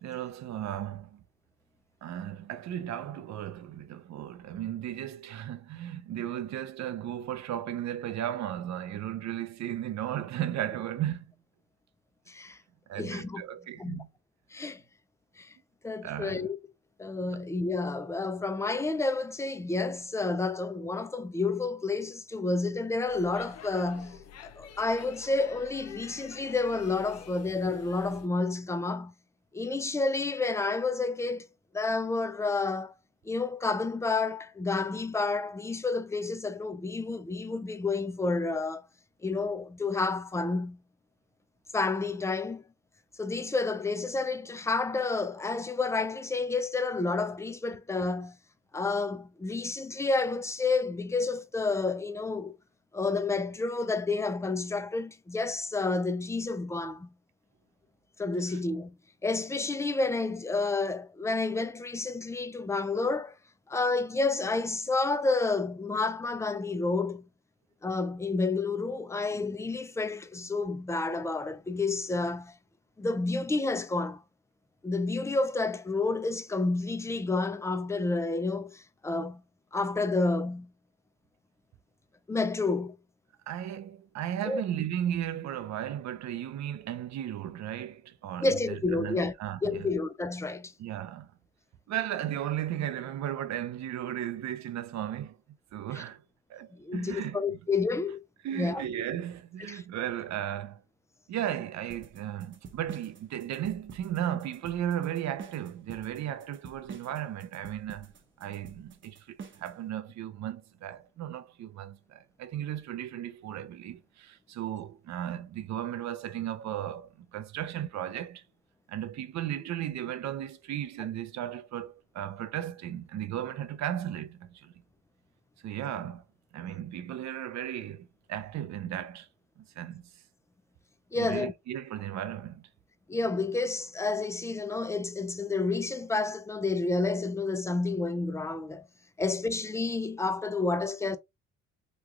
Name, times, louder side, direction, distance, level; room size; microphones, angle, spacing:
voice 1, 0.0-1.2 2.0-11.2 12.9-14.1 16.0-16.5 17.3-17.4 58.5-58.6 83.5-89.9 90.8-91.3 91.9-95.4 95.7-96.2 96.5-97.6 98.4-100.8 101.3-108.1 108.4-118.4 118.9-124.7 125.6-126.2 126.5-129.3 129.6-130.0 131.1-132.7, right 11 dB, 65° right, 0.6 m, -35 dB
voice 2, 12.3-12.6 13.0-13.4 13.8-14.0 14.5-14.8 15.4-15.5 15.8-16.6 17.0-29.1 29.5-31.5 31.7-32.9 33.2-38.8 39.2-40.8 41.7-42.6 43.2-48.3 48.7-52.5 52.9-57.1 58.2-58.9 59.2-63.3 63.7-67.2 67.8-72.5 73.0-74.2 74.8-79.4 79.7-80.7 82.3-83.0 84.4-84.6 88.4-89.3 89.6-90.7 95.9-96.0 96.8-98.2 98.5-98.8 99.7-99.8 131.1-131.5 133.1-138.8 139.2-141.2, left 3 dB, 10° left, 0.4 m, -30 dB
Speech / Shout / Subway metro underground, 23.0-28.3, left 8 dB, 55° left, 0.6 m, -48 dB
sound 1, 101.9-109.8, right 5 dB, 40° right, 0.9 m, -48 dB
3.1 x 2.3 x 3.6 m
cardioid pair, 90°, 30 cm